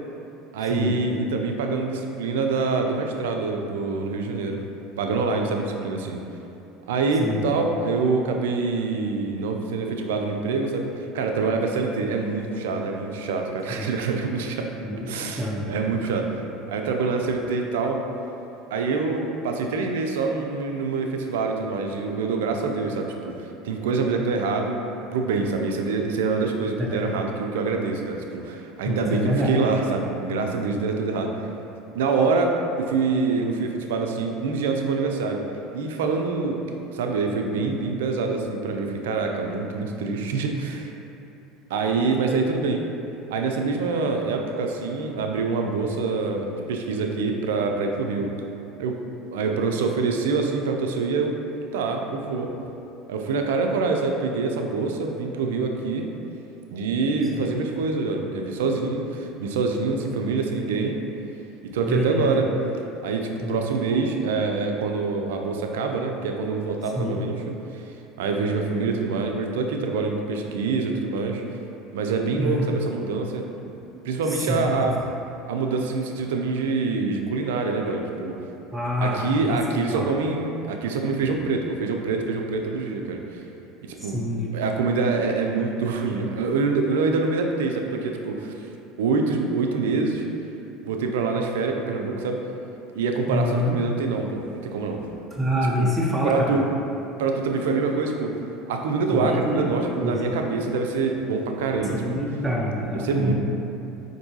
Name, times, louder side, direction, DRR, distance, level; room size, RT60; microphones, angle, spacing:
voice 1, 0.5-4.6 5.0-6.2 6.9-14.7 15.1-16.4 16.7-18.0 18.7-24.8 25.1-31.5 31.9-35.4 35.7-36.6 36.9-40.9 41.7-42.8 43.3-48.3 48.8-49.0 49.3-51.3 51.7-52.5 53.1-56.1 56.7-61.0 61.7-62.5 63.0-67.4 67.7-67.8 68.2-71.4 71.9-73.4 74.0-75.0 75.5-78.4 79.0-83.4 84.0-84.3 84.5-88.5 89.0-90.2 90.8-92.4 92.9-95.0 95.8-95.9 96.2-96.7 97.2-98.3 98.7-102.2 102.9-103.3, right 4 dB, 80° right, 3 dB, 0.3 m, -25 dB
voice 2, 14.8-15.7 26.8-27.1 28.8-29.5 57.3-57.5 61.8-62.5 63.4-63.6 63.9-64.0 66.9-67.2 72.3-72.7 74.3-74.7 78.7-79.6 79.9-80.1 81.2-81.4 84.0-84.5 93.3-93.8 95.3-96.6 99.1-99.7 99.9-100.3 101.9-103.3, equal, 5° right, -5 dB, 0.5 m, -27 dB
4.4 x 2.6 x 2.7 m, 3.0 s
hypercardioid pair, 90°, 0 cm